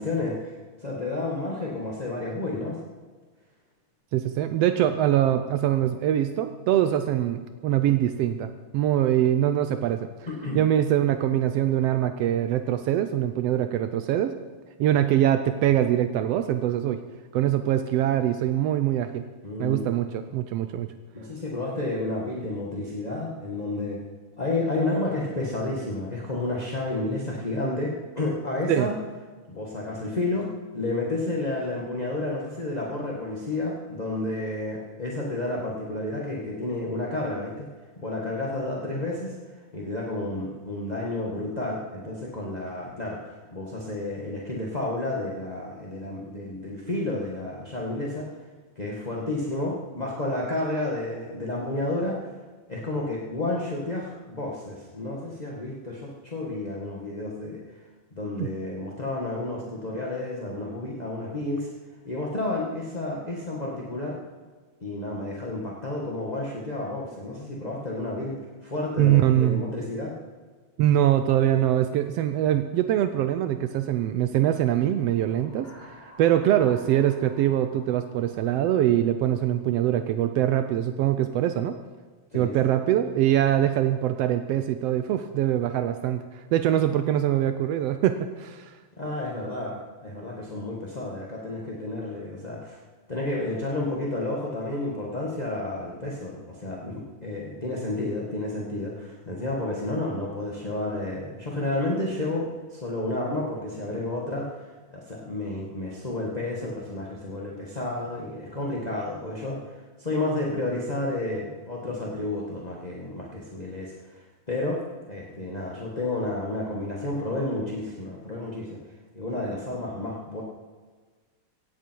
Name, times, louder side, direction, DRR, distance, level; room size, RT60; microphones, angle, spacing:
voice 1, 0.0-2.8 10.3-10.6 19.4-19.9 21.1-24.0 24.4-29.0 29.5-37.7 38.0-39.3 39.7-48.3 48.7-52.2 52.7-57.6 58.1-61.7 62.0-64.2 64.8-70.1 82.3-82.5 89.0-92.8 93.1-104.6 104.9-114.8 115.1-118.8 119.1-120.4, left 2 dB, 20° left, -3 dB, 1.2 m, -31 dB
voice 2, 4.1-10.1 10.5-14.3 14.8-17.0 17.3-19.2 19.6-20.9 28.7-28.9 58.4-58.5 69.0-69.6 70.8-81.7 82.3-86.2 86.5-88.7, right 11 dB, 80° right, 9 dB, 1.4 m, -23 dB
sound 1, 74.9-79.5, equal, 70° left, 6.8 m, -51 dB
17.5 x 16.0 x 4.6 m, 1.4 s
omnidirectional pair, 3.7 m